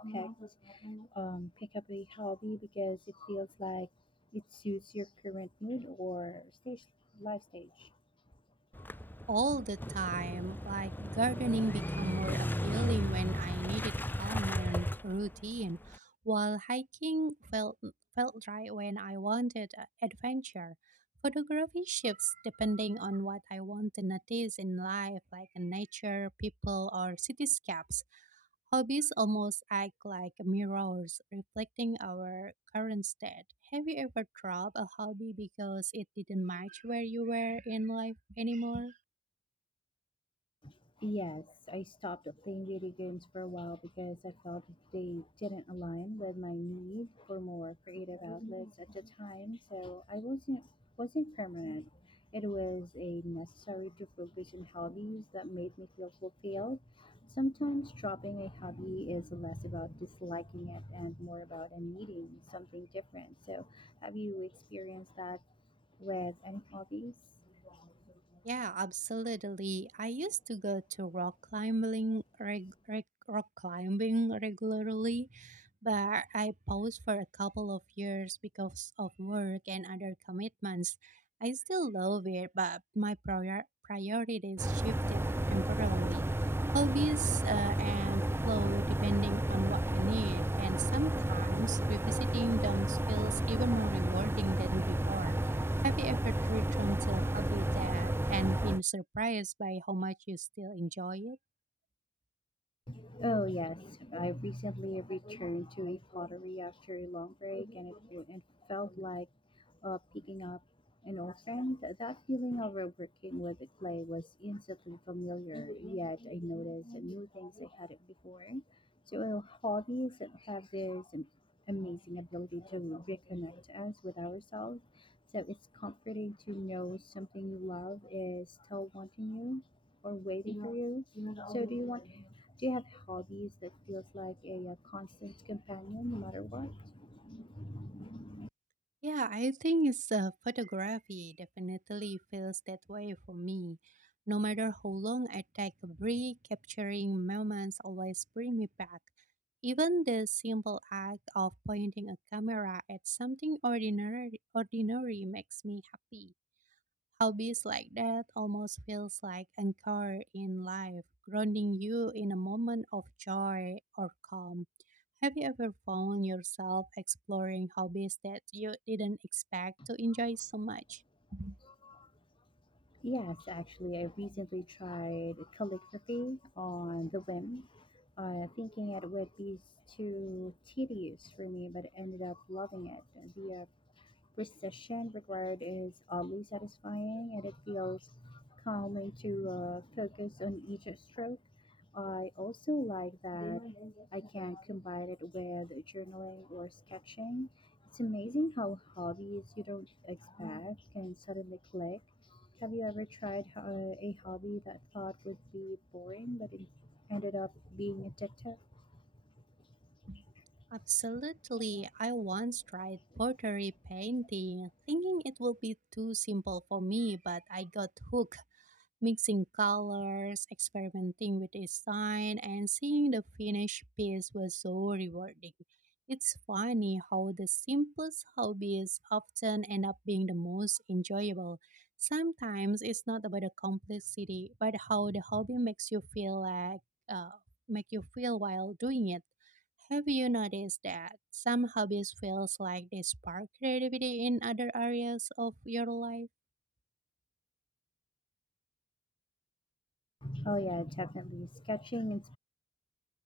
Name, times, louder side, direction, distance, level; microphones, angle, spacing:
voice 1, 0.0-3.9 4.3-8.0 8.7-9.0 40.6-65.4 66.0-67.2 67.4-68.4 102.9-110.6 111.0-121.3 121.7-129.7 130.0-138.5 169.8-169.9 170.1-170.2 171.6-172.1 172.9-183.7 183.9-209.0 209.6-210.4 210.8-210.9 211.7-211.9 213.1-213.2 250.2-252.4, left 1 dB, 25° left, 4.4 m, -40 dB
Motorcycle / Engine starting, 8.8-16.0, equal, 10° left, 3.2 m, -36 dB
voice 2, 9.3-13.9 14.2-17.9 18.2-20.7 21.2-28.0 28.7-33.4 33.7-38.9 68.4-81.1 81.4-85.2 85.5-86.3 86.7-95.4 95.8-101.4 139.0-143.8 144.3-149.0 149.6-155.8 156.1-156.3 157.2-161.0 161.3-164.6 165.2-166.9 167.3-171.0 171.3-171.5 210.1-210.2 210.7-218.4 219.0-225.5 226.1-231.6 232.1-236.8 237.1-237.4 237.7-239.2 239.9-246.3, right 3 dB, 40° right, 1.2 m, -35 dB
sound 1, 84.6-98.8, right 1 dB, 10° right, 0.5 m, -32 dB
head